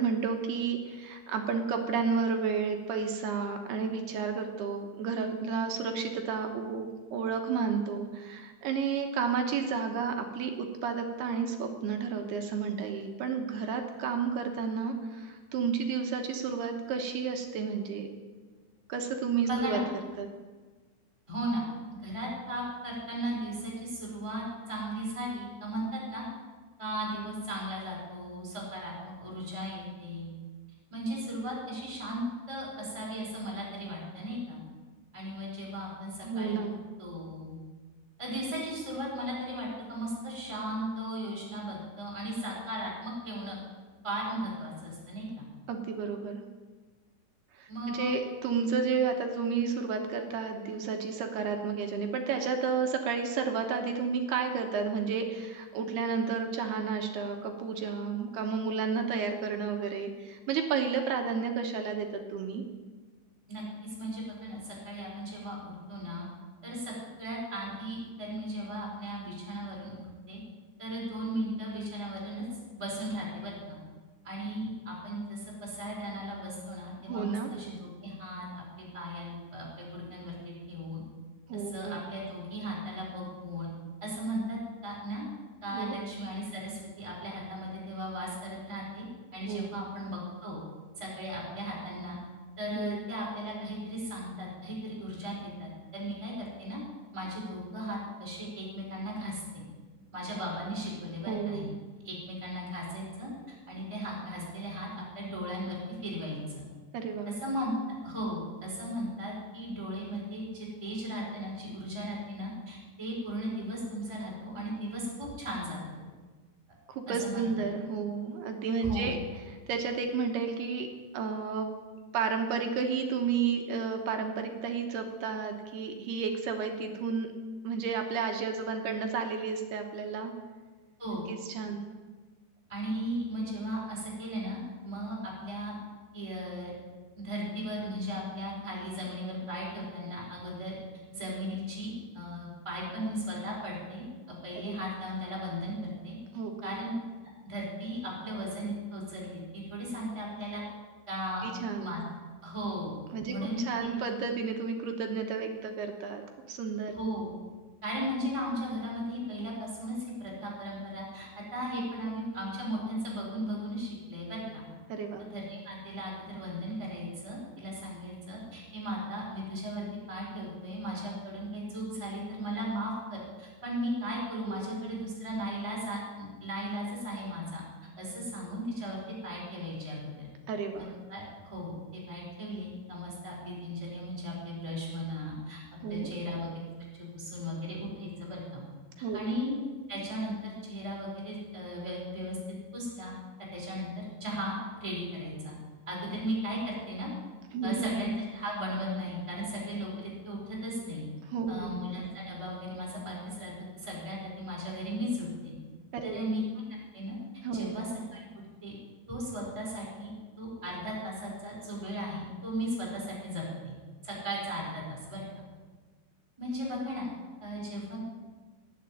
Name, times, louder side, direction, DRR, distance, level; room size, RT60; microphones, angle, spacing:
voice 1, 0.0-18.1 18.9-19.8 20.2-20.3 36.2-36.7 45.7-46.4 47.6-62.7 77.1-77.5 81.5-82.0 85.7-86.0 89.5-89.8 92.8-93.0 101.3-101.7 106.9-107.3 116.9-119.2 119.5-120.9 121.1-121.7 122.1-127.3 127.6-130.3 131.3-131.8 144.7-144.8 146.3-146.5 151.4-151.9 153.1-153.3 153.7-156.9 164.9-165.2 174.5-174.8 180.5-180.9 185.8-186.1 189.0-189.2 197.5-197.9 201.3-201.7 205.9-206.2 207.4-207.7, right 6 dB, 70° right, 4 dB, 2.9 m, -32 dB
voice 2, 19.4-19.8 21.3-21.6 22.0-26.2 26.8-30.3 30.9-34.6 35.1-36.6 37.0-37.6 38.2-43.6 44.0-45.4 47.7-48.1 63.5-66.3 66.6-70.4 70.8-72.4 72.7-73.8 74.2-81.0 81.5-83.7 84.0-85.2 85.6-90.6 91.0-92.2 92.6-96.8 97.1-99.6 100.1-101.7 102.0-104.9 105.1-106.6 107.2-107.7 108.0-115.8 117.1-117.5 118.8-119.2 131.0-131.3 132.7-135.7 136.1-136.7 137.1-140.8 141.1-144.1 144.4-146.1 146.6-146.9 147.4-150.6 151.1-151.5 151.8-152.0 152.4-152.9 153.3-153.9 156.9-157.3 157.8-164.6 165.2-177.6 178.0-180.3 180.8-185.6 185.9-186.5 187.0-188.6 189.1-189.5 189.9-192.4 192.7-193.1 193.5-195.5 195.9-197.1 197.6-201.0 201.5-205.5 206.0-206.4 206.9-207.2 207.5-207.9 208.1-208.2 208.6-208.7 209.1-213.7 214.0-215.2 216.4-217.1 217.4-218.0, equal, 5° right, -5 dB, 4.4 m, -36 dB
18.5 x 7.8 x 8.9 m, 1.4 s
omnidirectional pair, 5.3 m